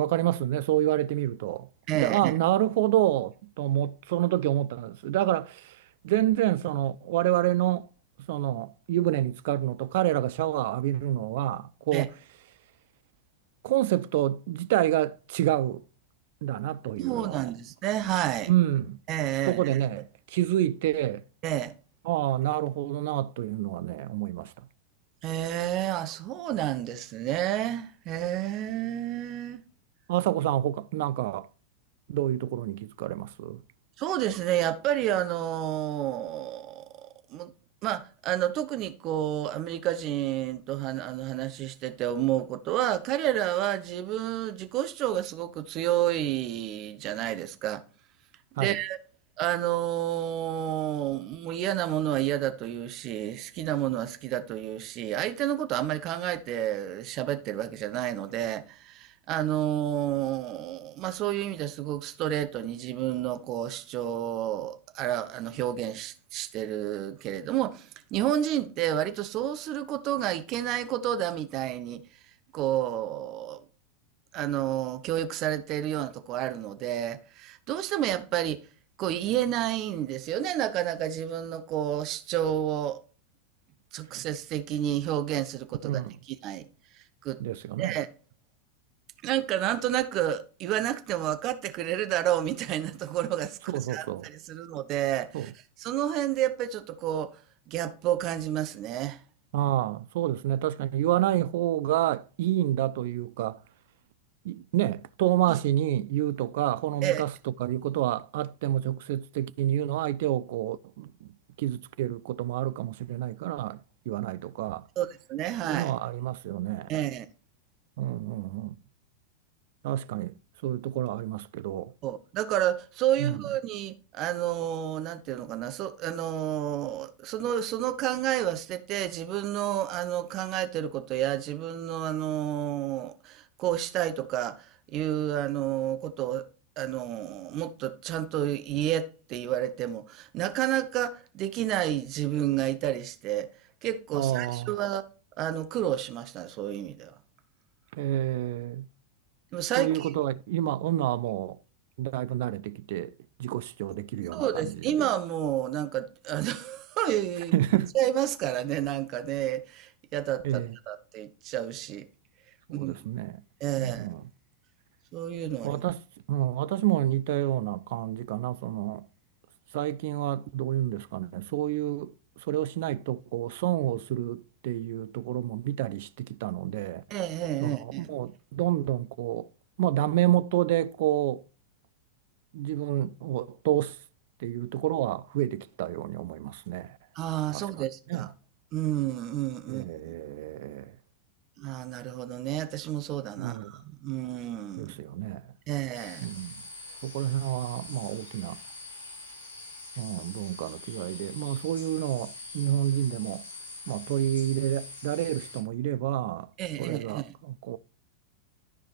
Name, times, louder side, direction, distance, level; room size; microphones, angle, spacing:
voice 1, 0.0-1.7 1.9-5.8 6.0-7.9 8.3-12.1 13.6-15.8 16.4-17.5 18.5-19.0 19.5-21.2 22.1-24.5 30.1-31.5 32.1-33.6 48.6-48.8 85.8-86.2 87.4-87.9 93.7-94.3 95.3-95.5 99.5-103.6 104.4-107.3 107.6-111.3 111.6-113.8 114.1-114.8 115.6-116.9 118.0-118.7 119.8-120.3 120.6-121.9 123.2-123.3 144.1-144.7 147.9-148.9 149.7-151.6 152.0-153.1 153.4-154.7 157.5-157.9 160.4-160.7 162.7-163.3 163.8-164.2 165.6-166.0 166.3-169.1 169.7-172.1 172.5-177.0 177.6-179.5 179.8-181.4 182.5-184.0 184.4-187.0 187.5-187.6 188.1-188.3 189.7-190.9 193.4-193.7 194.8-195.4 196.2-196.6 197.0-198.6 200.0-203.4 203.9-206.5 206.8-207.2 207.6-207.8, right 13 dB, 55° right, 0.4 m, -28 dB
voice 2, 1.9-2.3 11.9-12.1 17.0-18.5 19.1-19.8 21.4-21.7 25.2-29.6 34.0-37.5 37.8-47.8 48.6-49.0 49.4-72.0 72.5-73.6 74.3-78.7 79.0-83.0 83.9-86.7 87.2-87.4 87.8-88.1 89.2-95.5 95.8-97.4 97.7-99.2 105.5-105.6 107.0-107.2 115.0-116.0 116.9-117.3 122.0-136.5 136.8-143.5 143.8-145.0 145.4-147.1 149.5-150.1 154.3-157.5 157.9-160.6 160.9-162.1 162.7-162.9 163.6-164.1 165.1-165.8 177.1-178.1 187.1-188.3 188.7-190.3 191.6-194.9 195.7-196.3 206.6-207.3, right 12 dB, 40° right, 0.8 m, -30 dB
sound 1, 195.9-205.6, left 2 dB, 70° left, 3.5 m, -44 dB
13.0 x 4.8 x 2.9 m
figure-of-eight pair, 90°, 0 cm